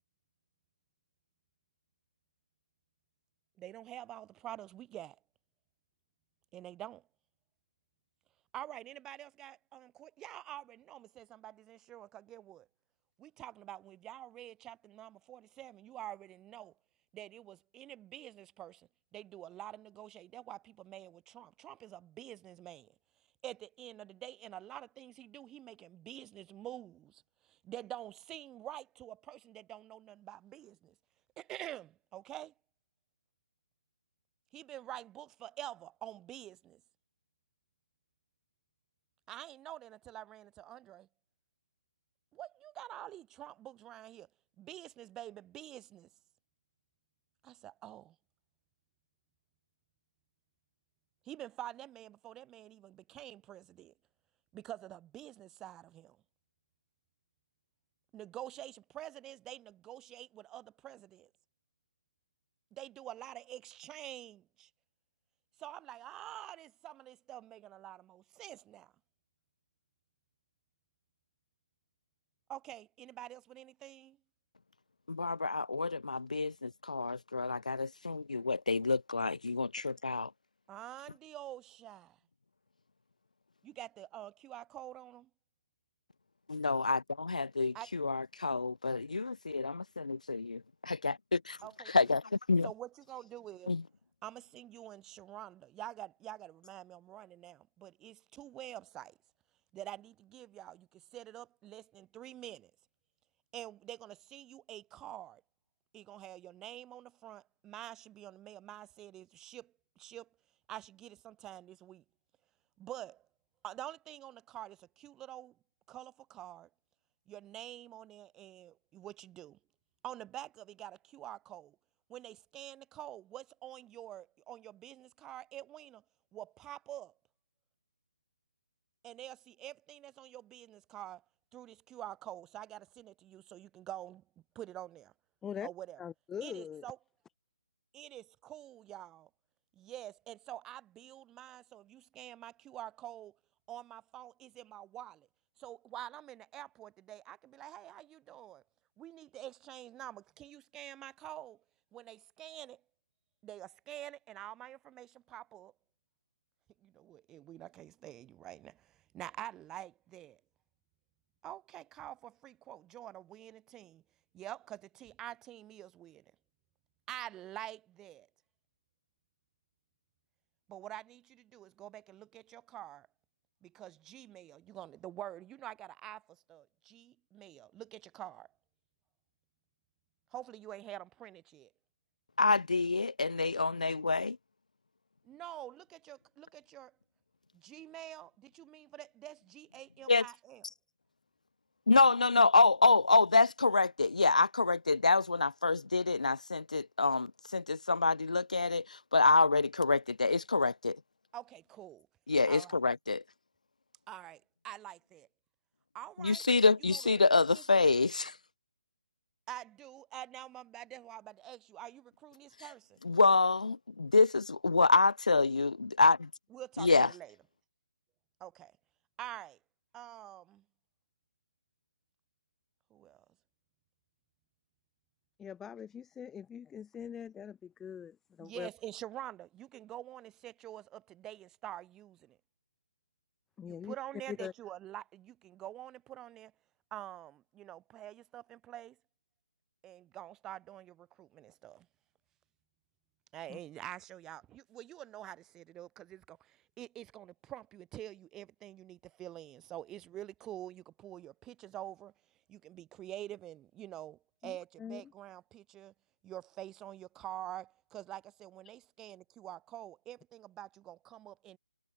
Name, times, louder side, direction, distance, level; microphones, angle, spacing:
voice 1, 3.6-5.2 6.5-7.0 8.5-12.7 13.2-16.7 17.1-22.9 23.4-30.9 31.4-32.5 34.5-36.8 39.3-41.1 42.3-44.3 44.6-46.1 47.4-48.2 51.2-53.9 54.5-56.2 58.1-61.3 62.7-64.7 65.6-68.9 72.5-74.2 80.7-82.2 83.6-85.3 87.7-87.9 91.6-92.1 92.6-93.7 94.2-99.2 99.7-102.7 103.5-105.4 105.9-110.3 110.7-112.0 112.8-113.3 113.6-115.6 115.9-116.7 117.3-119.6 120.0-121.8 122.1-126.0 126.3-127.1 129.0-131.2 131.5-134.2 134.5-135.1 135.6-136.0 136.4-137.0 137.9-139.3 139.8-143.4 143.7-145.3 145.6-148.6 149.0-151.6 151.9-152.8 153.4-155.7 156.8-160.4 161.4-164.0 164.3-166.2 167.1-168.3 170.7-173.1 173.6-178.5 180.3-181.7 185.2-186.9 187.5-190.6 201.3-202.1 202.5-202.8 204.1-205.3 205.9-207.0 207.3-207.6 209.5-213.0 216.5-217.3 218.4-218.7 219.2-219.6 219.9-220.6 222.9-223.2 228.4-232.4 233.6-236.5 236.9-239.0 239.8-241.9 243.3-252.1 252.5-255.9 256.2-261.6, right 13 dB, 10° right, 7.9 m, -47 dB
voice 2, 75.1-80.3 86.5-91.6 91.9-92.2 92.5-92.7 93.7-93.8 182.4-184.4 190.1-190.2 191.9-201.0 202.3-203.2 206.2-208.4 213.0-216.3 216.8-217.1, left 3 dB, 60° left, 0.6 m, -27 dB
voice 3, 136.0-136.8 225.4-228.7 233.6-233.9 234.3-234.5 243.5-243.6 254.4-254.5 254.8-255.1, left 8 dB, 5° left, 1.1 m, -43 dB
figure-of-eight pair, 145°, 4 cm